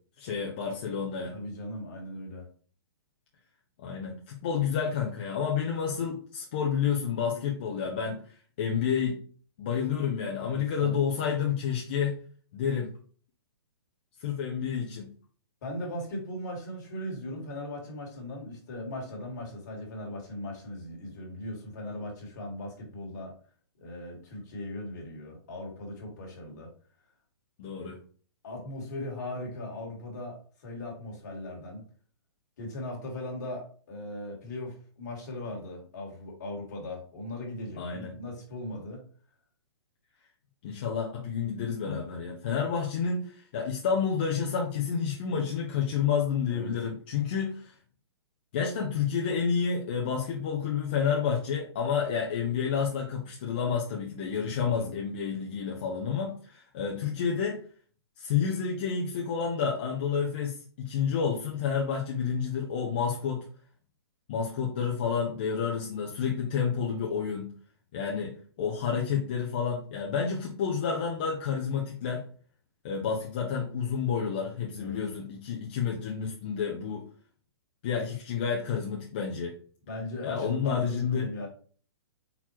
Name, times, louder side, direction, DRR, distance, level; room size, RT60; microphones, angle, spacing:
voice 1, 0.2-1.3 3.8-9.2 9.6-12.2 12.5-12.9 14.2-15.1 27.6-28.0 37.8-38.1 40.6-47.7 48.5-57.6 58.2-63.4 64.3-67.5 67.9-72.2 72.8-77.1 77.8-79.6 80.2-81.3, left 6 dB, 20° left, 0 dB, 0.5 m, -30 dB
voice 2, 1.3-2.5 10.4-11.0 15.6-23.3 23.8-26.7 28.4-31.8 32.6-39.0 46.5-46.8 54.6-55.0 74.8-75.0 79.9-81.5, left 1 dB, 40° left, -1 dB, 1.8 m, -38 dB
4.4 x 4.0 x 2.9 m, 0.43 s
hypercardioid pair, 175°, 14 cm